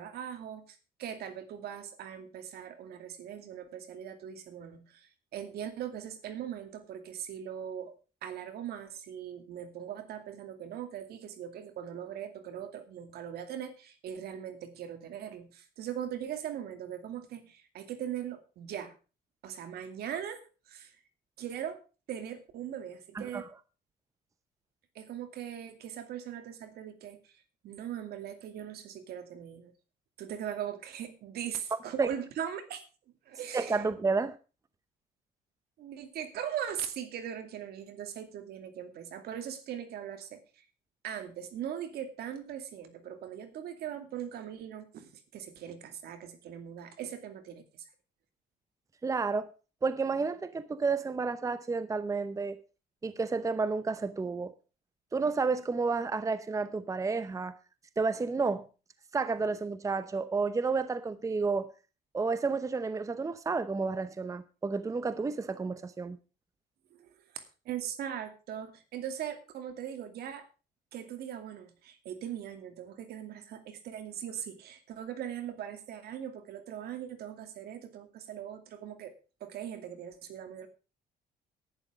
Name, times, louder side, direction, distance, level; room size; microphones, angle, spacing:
voice 1, 0.0-7.9 8.2-18.9 19.4-20.4 20.7-21.0 21.4-21.8 22.1-23.5 24.9-27.3 27.6-29.7 30.2-32.8 33.3-33.8 35.8-40.6 41.0-47.8 66.9-70.5 70.9-79.1 79.4-80.7, right 9 dB, 70° right, 2.5 m, -40 dB
voice 2, 23.1-23.5 32.0-32.1 33.5-34.4 49.0-49.5 49.8-52.6 53.0-54.5 55.1-57.5 58.0-58.6 59.1-61.7 62.1-66.2, right 4 dB, 20° right, 0.8 m, -31 dB
11.0 x 10.5 x 5.0 m
cardioid pair, 110°, 17 cm